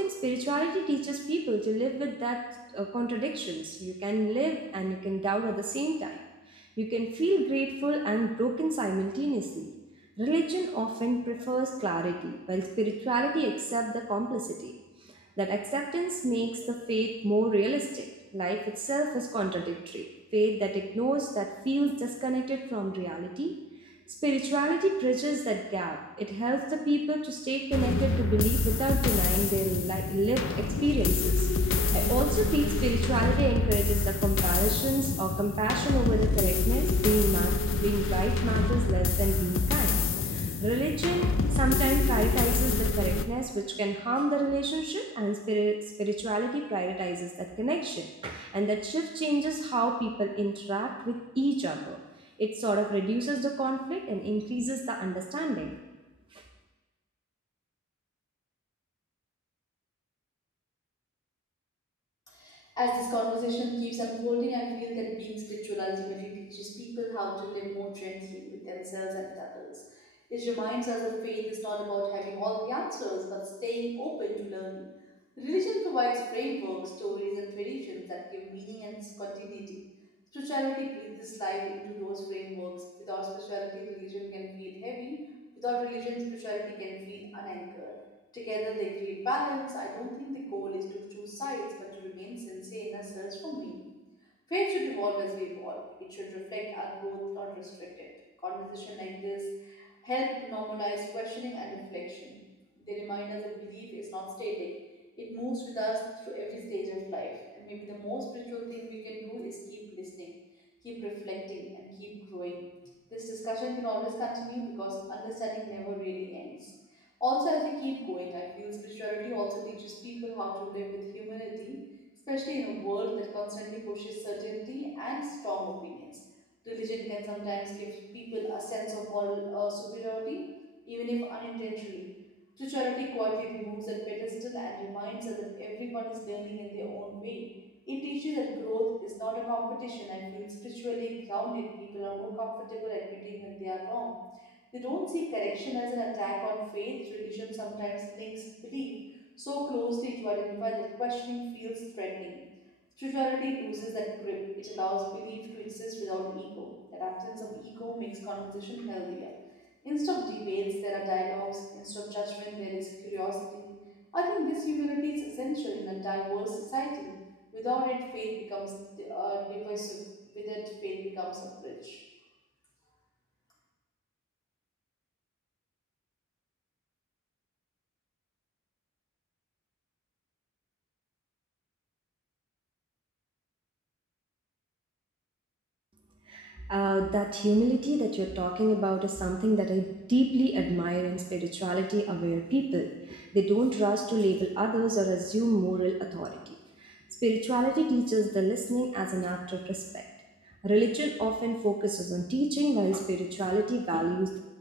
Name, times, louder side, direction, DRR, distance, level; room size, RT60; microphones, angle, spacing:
voice 1, 0.0-2.4 2.7-6.2 6.5-9.7 10.2-14.7 15.4-23.5 23.8-23.9 24.2-52.0 52.4-55.7 56.3-56.4 186.3-200.0 200.6-204.4, right 2 dB, 25° right, 2 dB, 0.6 m, -29 dB
sound 1, 27.7-43.3, left 3 dB, 65° left, 0.6 m, -27 dB
voice 2, 62.3-69.7 70.3-74.9 75.4-79.8 80.3-85.2 85.5-87.9 88.3-93.9 94.5-98.1 98.4-102.4 102.8-104.7 105.2-110.3 110.8-112.6 113.1-116.7 117.2-121.8 122.3-126.2 126.6-130.4 130.8-132.1 132.6-137.5 137.9-144.1 144.7-148.9 149.4-152.4 153.0-159.3 159.8-163.8 164.1-167.2 167.5-170.0 170.3-172.0, equal, 20° left, -6 dB, 3.3 m, -35 dB
10.5 x 8.2 x 4.0 m, 1.2 s
head